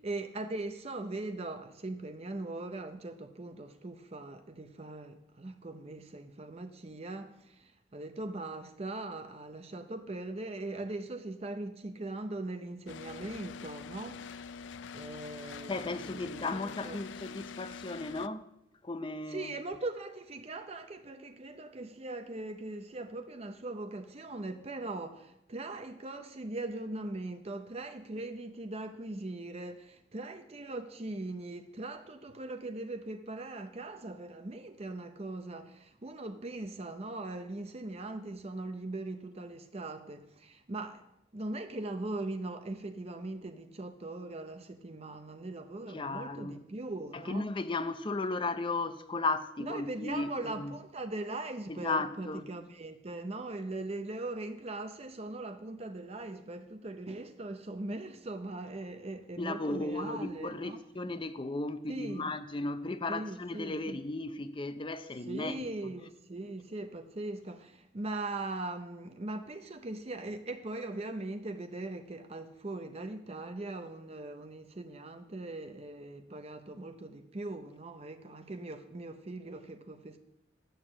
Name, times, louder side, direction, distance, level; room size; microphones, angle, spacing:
voice 1, 0.0-17.0 19.3-41.1 41.3-47.5 49.6-60.8 61.9-62.2 63.1-64.0 65.3-80.2, right 2 dB, 35° right, 0.6 m, -40 dB
sound 1, 12.9-18.3, left 6 dB, 75° left, 0.4 m, -45 dB
voice 2, 15.7-18.4 18.8-19.5 45.9-46.6 47.1-50.7 51.7-52.5 59.4-65.7, left 2 dB, 25° left, 0.6 m, -35 dB
10.5 x 6.9 x 7.3 m
head